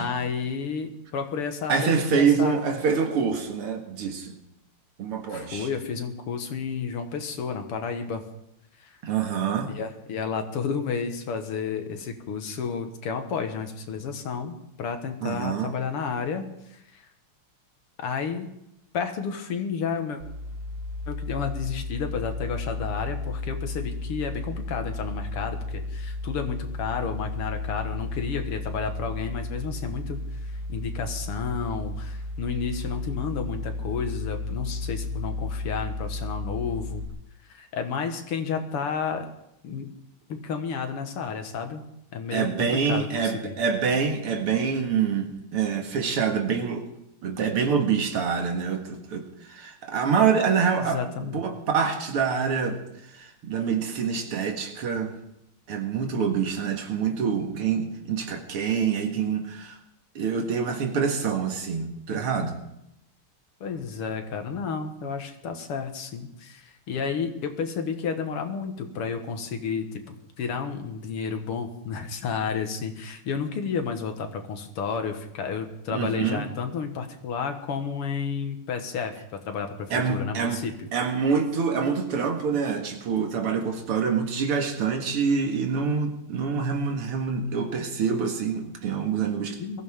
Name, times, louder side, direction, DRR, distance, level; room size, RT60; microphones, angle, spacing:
voice 1, 0.0-2.6 5.3-8.2 8.8-9.0 9.7-17.0 18.0-18.5 18.9-20.2 21.1-30.2 30.7-37.0 37.5-39.3 39.6-39.9 40.3-41.8 42.1-43.6 50.8-51.4 63.6-79.1 79.5-80.7 89.6-89.8, left 6 dB, 90° left, 6 dB, 2.4 m, -31 dB
voice 2, 1.7-4.4 5.0-5.7 9.0-9.7 15.2-15.7 42.3-46.9 47.2-52.8 53.1-55.1 55.7-59.8 60.2-62.6 75.9-76.4 79.9-80.6 80.9-89.6, right 6 dB, 80° right, 3 dB, 2.7 m, -26 dB
sound 1, 20.2-37.1, left 2 dB, 60° right, 2.1 m, -33 dB
22.0 x 15.0 x 3.7 m, 0.85 s
omnidirectional pair, 2.4 m